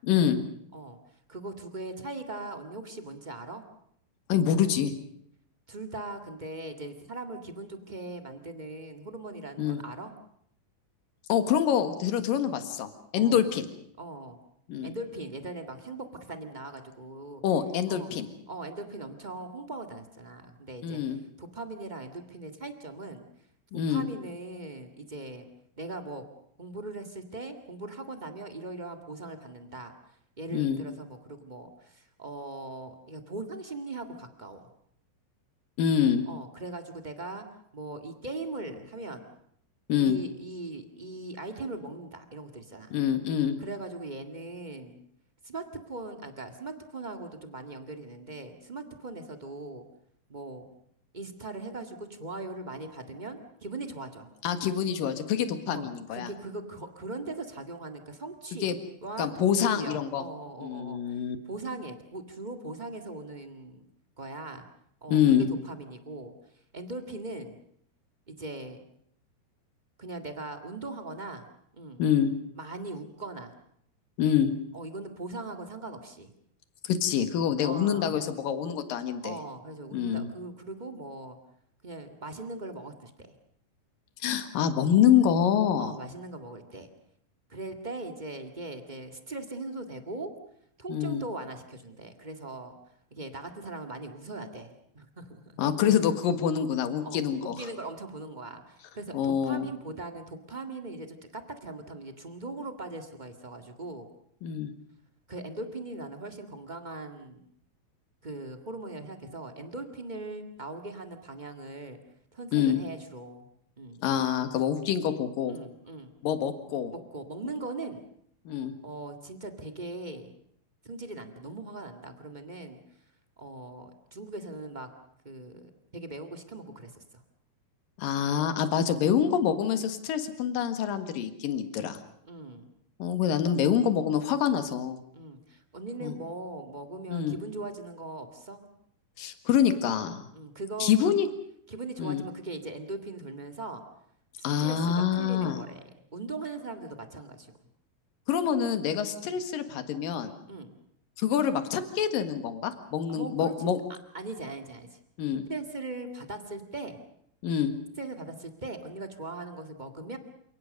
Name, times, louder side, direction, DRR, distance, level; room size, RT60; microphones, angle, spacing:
voice 1, 0.0-0.4 4.3-4.9 9.6-9.8 11.3-13.7 14.7-14.9 17.4-18.3 20.8-21.2 23.7-24.0 30.5-30.8 35.8-36.2 39.9-40.2 42.9-43.6 54.4-56.3 58.6-58.8 59.2-60.2 60.6-61.4 65.1-65.5 72.0-72.3 74.2-74.5 76.8-79.4 79.9-80.3 84.2-85.9 90.9-91.2 95.6-97.6 99.1-99.7 104.4-104.7 112.5-112.8 114.0-115.6 116.2-116.9 118.5-118.7 128.0-132.0 133.0-135.0 136.0-136.1 137.1-137.3 139.2-140.2 140.8-141.3 142.0-142.2 144.4-145.6 148.3-150.3 151.2-153.8 155.2-155.4 157.4-157.7, left 9 dB, 75° left, 9 dB, 3.4 m, -26 dB
voice 2, 1.3-3.7 5.7-10.2 13.1-13.4 14.0-14.4 14.8-17.4 17.9-18.1 18.5-23.2 23.7-25.4 25.8-26.2 26.6-34.7 36.3-37.5 37.7-39.3 40.0-43.0 43.6-45.0 45.4-49.8 50.3-50.7 51.1-54.3 55.7-58.7 59.0-63.8 64.2-64.7 65.0-66.3 66.7-67.6 68.3-68.8 70.0-71.5 71.7-72.0 72.5-73.5 74.7-76.3 77.6-78.2 79.2-81.4 81.8-83.3 84.9-85.1 85.8-86.9 87.5-90.3 90.8-92.7 93.1-95.6 97.0-97.2 97.6-104.1 105.3-107.4 108.2-112.0 112.3-113.5 113.8-114.0 115.5-116.1 116.9-118.0 118.8-120.4 120.8-122.8 123.4-124.9 125.2-127.0 132.2-132.7 135.1-138.7 140.3-141.1 141.7-143.8 144.4-147.5 149.2-149.4 150.5-150.7 153.1-155.0 155.5-157.0 158.0-160.2, right 2 dB, 30° right, 6 dB, 0.7 m, -40 dB
28.5 x 18.5 x 6.6 m, 0.69 s
omnidirectional pair, 4.2 m